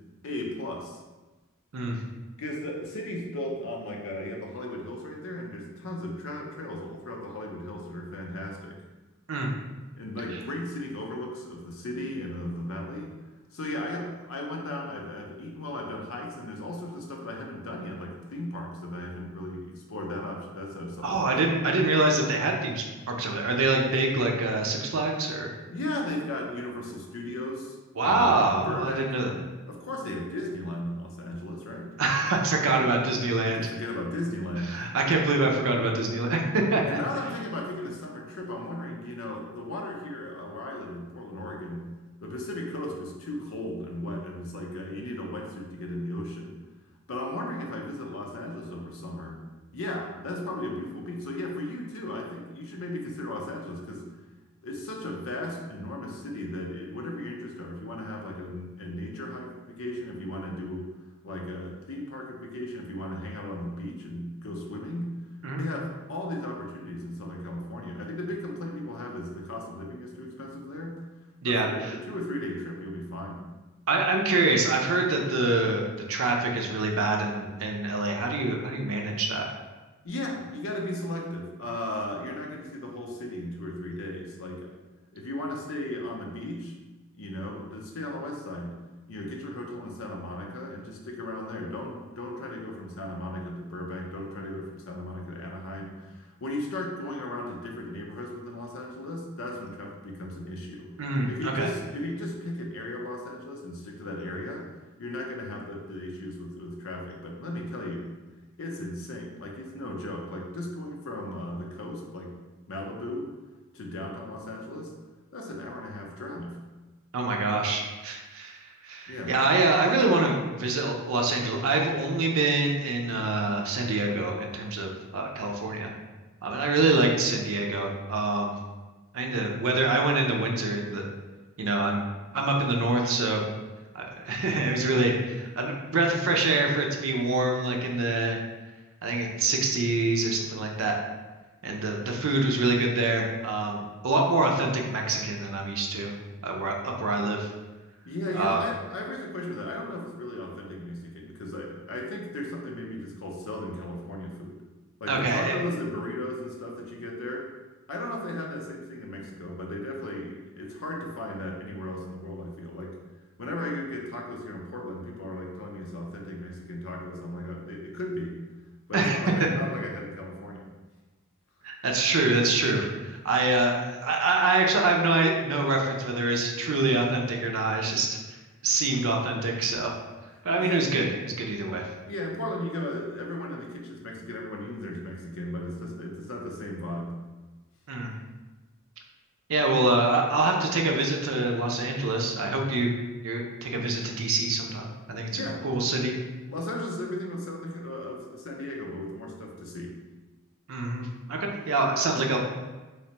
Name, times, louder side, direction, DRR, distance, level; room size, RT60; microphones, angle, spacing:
voice 1, 0.2-1.0 2.4-8.8 9.9-13.1 13.5-21.6 25.7-27.8 28.0-32.0 33.3-34.8 36.8-41.8 42.2-46.6 47.1-49.4 49.7-54.0 54.6-60.9 61.2-65.1 65.5-71.0 71.4-73.4 80.0-84.8 85.1-86.8 87.2-88.7 89.1-100.9 101.2-104.7 105.0-108.1 108.6-112.3 112.7-113.3 113.7-114.9 115.3-116.6 119.1-119.4 148.0-154.6 155.0-157.5 157.9-163.0 163.4-168.3 168.9-170.7 180.6-180.9 182.1-187.1 195.3-195.6 196.5-199.9, left 1 dB, 70° left, 0 dB, 0.6 m, -36 dB
voice 2, 21.0-25.5 28.0-29.3 32.0-33.6 34.7-37.0 65.4-65.6 71.4-71.7 73.9-79.5 101.0-101.7 117.1-125.9 126.4-128.5 129.1-131.1 131.6-132.0 132.3-133.5 133.9-138.4 139.0-141.0 141.6-146.1 146.4-147.5 148.3-148.6 155.1-155.5 168.9-169.2 171.6-178.2 178.6-179.9 180.4-181.0 181.4-181.8 187.9-188.1 189.5-192.9 193.2-196.1 200.7-202.4, right 2 dB, 70° right, 2 dB, 0.5 m, -25 dB
3.3 x 3.2 x 2.9 m, 1.2 s
head